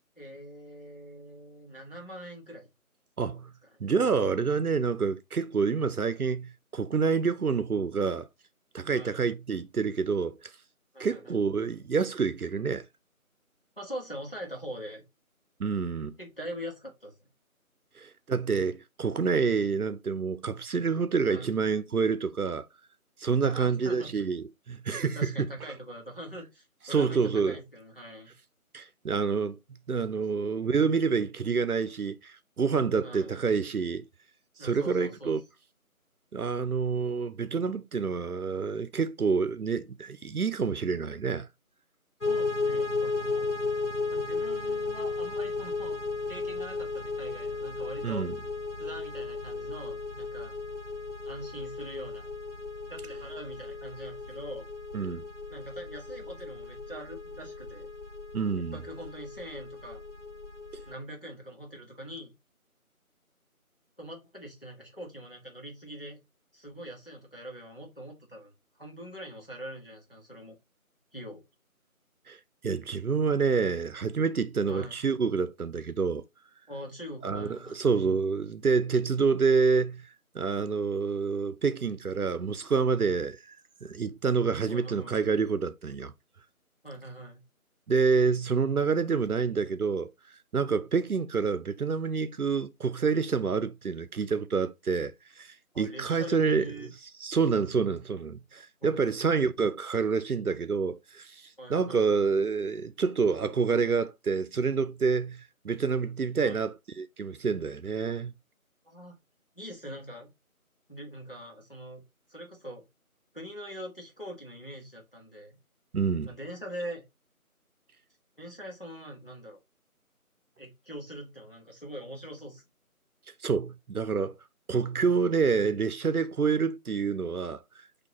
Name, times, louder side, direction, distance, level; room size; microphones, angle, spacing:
voice 1, 0.2-2.7 3.6-3.7 8.9-9.2 10.9-11.4 13.8-15.0 16.2-17.1 21.3-21.5 23.4-24.2 25.1-28.3 33.0-33.4 34.6-35.4 42.2-43.5 44.1-46.0 46.3-48.3 48.8-50.5 51.2-52.3 52.9-54.7 55.5-57.9 58.6-60.0 60.9-62.3 64.0-66.2 66.5-68.5 68.8-70.6 71.1-71.4 74.7-75.0 76.7-77.8 84.7-85.2 86.8-87.4 95.7-96.9 98.8-99.3 101.6-102.1 106.4-106.6 108.9-109.2 109.6-110.3 110.9-112.0 112.3-112.9 113.3-115.6 116.3-117.0 118.4-119.6 120.6-122.6, equal, 40° left, 1.2 m, -43 dB
voice 2, 3.2-3.5 3.8-8.3 8.7-10.4 11.0-12.8 15.6-16.2 18.0-22.6 23.2-25.5 26.9-27.6 28.7-29.6 29.9-34.0 34.6-35.4 36.3-41.5 48.0-48.4 54.9-55.2 58.3-58.8 72.3-72.4 72.6-76.2 77.2-80.0 80.3-83.4 83.8-86.1 87.9-90.1 90.5-95.1 95.4-96.7 97.2-101.4 101.7-108.3 115.9-116.3 123.4-124.3 124.7-127.6, right 5 dB, 80° right, 0.7 m, -27 dB
sound 1, 42.2-60.9, left 3 dB, 55° left, 0.5 m, -35 dB
4.4 x 2.8 x 4.1 m
figure-of-eight pair, 180°, 44 cm